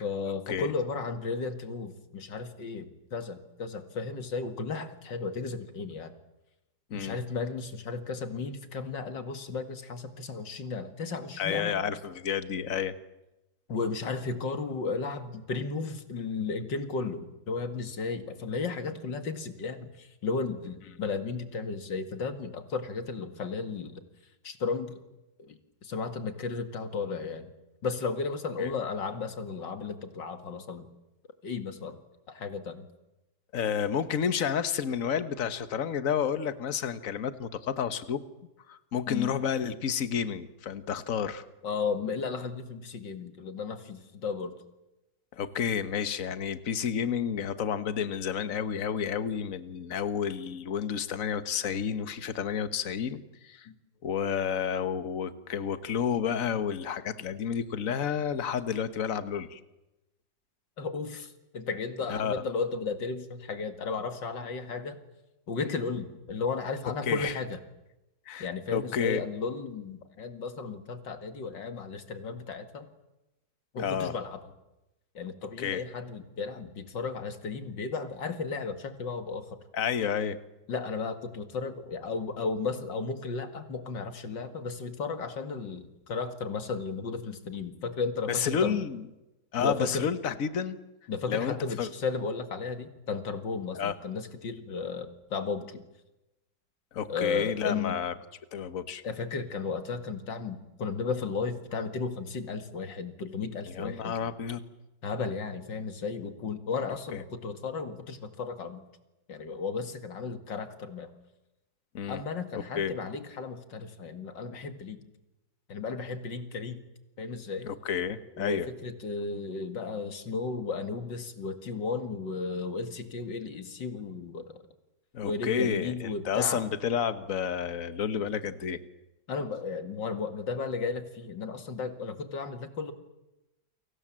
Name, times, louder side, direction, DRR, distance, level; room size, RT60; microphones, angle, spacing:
voice 1, 0.0-6.2 6.9-11.7 13.7-24.0 24.4-25.0 25.4-27.5 27.8-30.9 31.4-32.0 32.3-32.9 39.1-39.3 41.6-44.6 53.7-53.8 60.8-65.0 65.5-67.6 68.4-72.9 73.7-74.4 75.1-79.6 80.7-88.8 89.6-90.1 91.1-95.8 97.1-98.0 99.0-104.2 105.0-108.8 109.3-111.1 112.1-115.0 115.7-116.8 117.2-117.7 118.3-124.5 125.2-126.7 129.3-132.9, left 4 dB, 70° left, 9 dB, 2.7 m, -34 dB
voice 2, 6.9-7.2 11.4-12.9 28.6-28.7 33.5-38.2 38.7-41.4 45.3-53.7 54.0-59.6 62.1-62.4 67.0-67.3 68.3-69.2 73.8-74.1 75.6-75.8 79.7-80.4 88.3-89.1 89.5-90.8 91.3-91.9 93.7-93.9 96.9-98.1 98.5-99.0 103.7-104.6 107.1-107.2 111.9-112.2 112.8-112.9 117.6-118.7 125.1-128.8, left 7 dB, 45° left, 12 dB, 1.6 m, -30 dB
30.0 x 24.0 x 7.5 m, 0.97 s
omnidirectional pair, 2.1 m